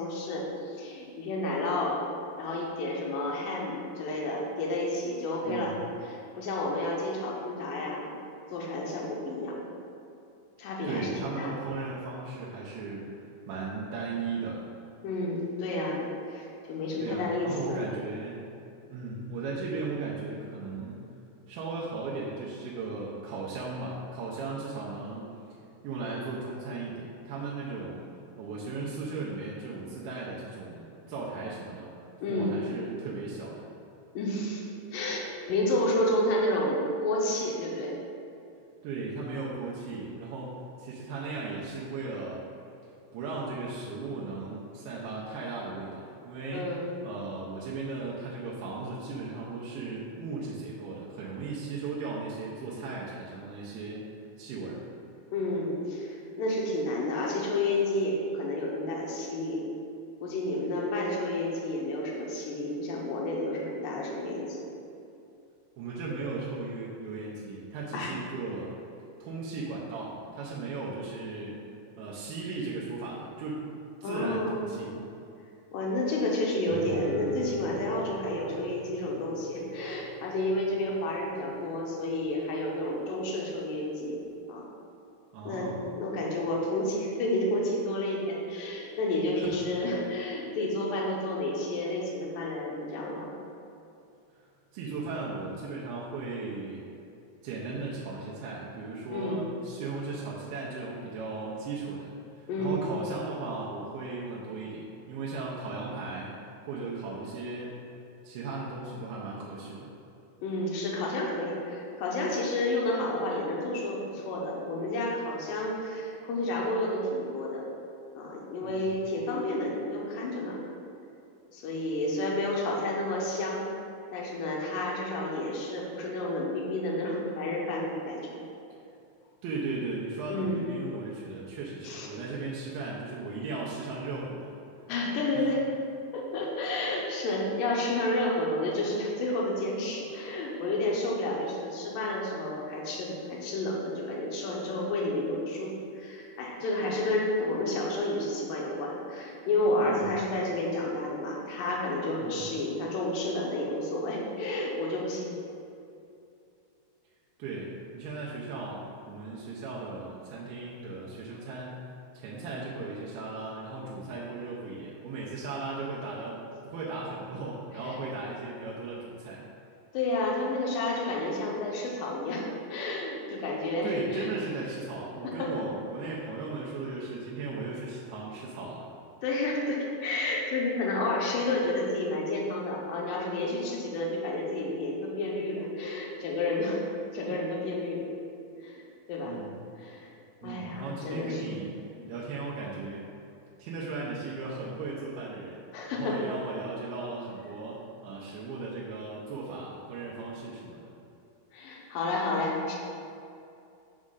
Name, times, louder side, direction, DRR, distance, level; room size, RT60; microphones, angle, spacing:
voice 1, 0.0-2.0 2.4-5.8 6.0-8.2 8.5-9.6 10.6-11.1 11.4-11.5 15.0-17.8 32.2-32.5 34.2-38.0 46.5-46.9 55.3-59.6 60.2-64.6 67.9-68.1 74.0-74.7 75.7-84.6 85.5-93.3 99.1-99.4 102.5-102.8 110.4-117.6 118.1-120.6 121.5-123.7 124.1-128.4 130.3-130.6 131.8-132.1 134.9-135.6 136.1-155.4 167.8-168.0 169.9-174.3 175.4-175.5 179.2-188.0 188.6-188.8 189.1-189.4 189.8-190.1 190.4-191.4 192.0-192.1 195.7-196.2 201.5-202.8, left 2 dB, 75° left, -2 dB, 2.1 m, -30 dB
voice 2, 5.4-5.8 10.8-14.6 17.0-18.5 18.9-21.0 21.5-25.6 25.8-28.1 28.4-31.9 32.3-33.7 38.8-42.5 43.1-46.8 47.0-54.1 54.4-54.8 65.8-68.7 69.2-71.6 72.0-73.7 74.0-75.0 85.3-85.8 89.3-89.6 94.7-96.8 97.4-106.3 106.6-107.8 108.2-109.9 118.6-119.0 129.4-134.5 135.3-135.5 149.8-150.2 152.2-152.5 157.4-161.8 162.1-169.4 173.8-178.9 189.2-189.5 190.4-191.7 192.1-193.1 193.6-195.6 195.9-200.9, right 3 dB, 80° right, -6 dB, 2.4 m, -37 dB
Guitar, 76.7-81.7, right 1 dB, 50° right, 1.8 m, -42 dB
6.2 x 4.2 x 3.7 m, 2.6 s
omnidirectional pair, 4.7 m